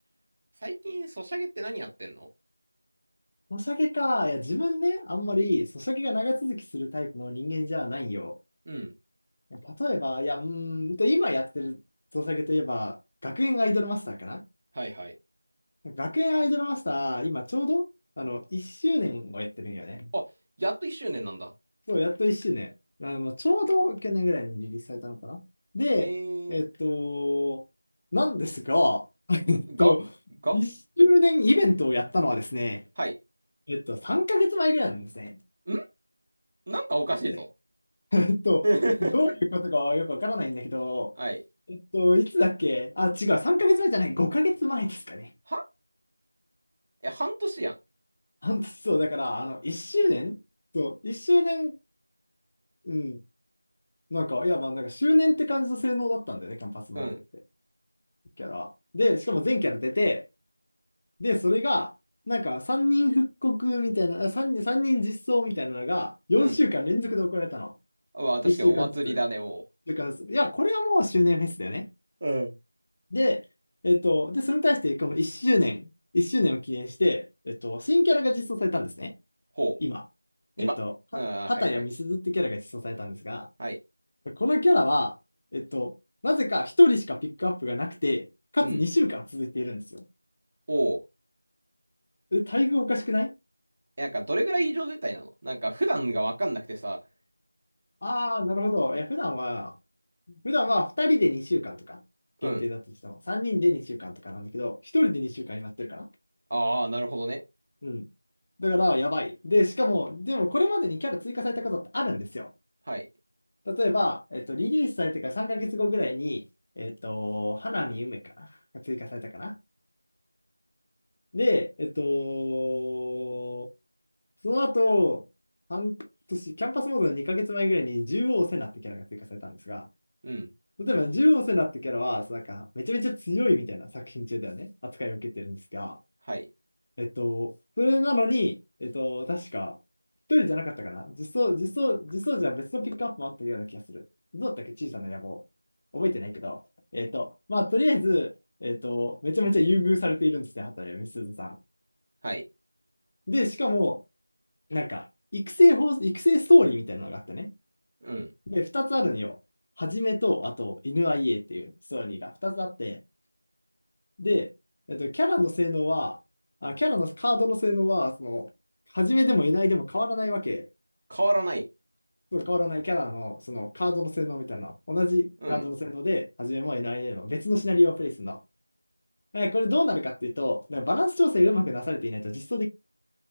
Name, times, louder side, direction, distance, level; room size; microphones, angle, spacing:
voice 1, 0.6-2.3 8.7-8.9 14.7-15.1 20.1-20.2 20.6-21.5 26.0-26.6 29.8-29.9 30.4-30.6 33.0-33.1 35.7-35.9 36.7-37.5 38.6-39.1 41.2-41.4 45.5-45.6 47.0-47.7 56.9-57.2 66.4-66.5 68.1-69.6 72.2-72.5 79.6-79.8 80.6-80.8 81.1-81.8 83.6-83.8 88.6-88.8 90.7-91.0 94.0-97.0 102.4-102.6 106.5-107.4 112.9-113.1 130.2-130.5 136.3-136.5 152.2-152.4 158.0-158.3 171.1-171.7 175.4-175.6, right 1 dB, 25° right, 0.7 m, -29 dB
voice 2, 3.5-8.3 9.6-11.8 12.1-13.0 13.2-14.4 15.8-17.9 18.2-20.1 21.9-22.7 23.0-25.4 25.7-26.1 26.5-27.6 28.1-30.1 30.5-32.8 33.7-35.4 37.2-37.4 38.1-41.1 41.7-45.3 48.4-50.4 50.7-51.7 52.9-53.2 54.1-57.2 58.4-60.2 61.2-61.9 62.3-67.7 68.4-69.2 69.9-71.9 73.1-73.4 73.8-75.9 76.1-79.1 79.8-80.1 80.6-83.5 84.4-85.1 85.5-85.9 86.2-88.3 88.5-90.0 92.3-93.3 98.0-99.7 100.4-102.0 102.4-106.1 107.8-108.1 108.6-112.5 113.7-116.4 116.8-118.5 118.9-119.6 121.3-123.7 124.4-125.2 125.7-126.0 126.3-129.0 129.3-129.9 130.8-136.0 137.0-137.5 137.8-139.8 140.3-144.0 144.3-145.4 145.9-146.6 146.9-148.3 148.6-151.6 153.3-154.0 154.7-155.1 155.3-157.5 158.5-159.4 159.8-163.0 164.2-164.5 164.9-166.2 166.6-168.5 168.9-170.6 172.3-178.4 179.3-182.7, left 1 dB, 30° left, 0.6 m, -26 dB
4.3 x 3.3 x 3.1 m
figure-of-eight pair, 175°, 0 cm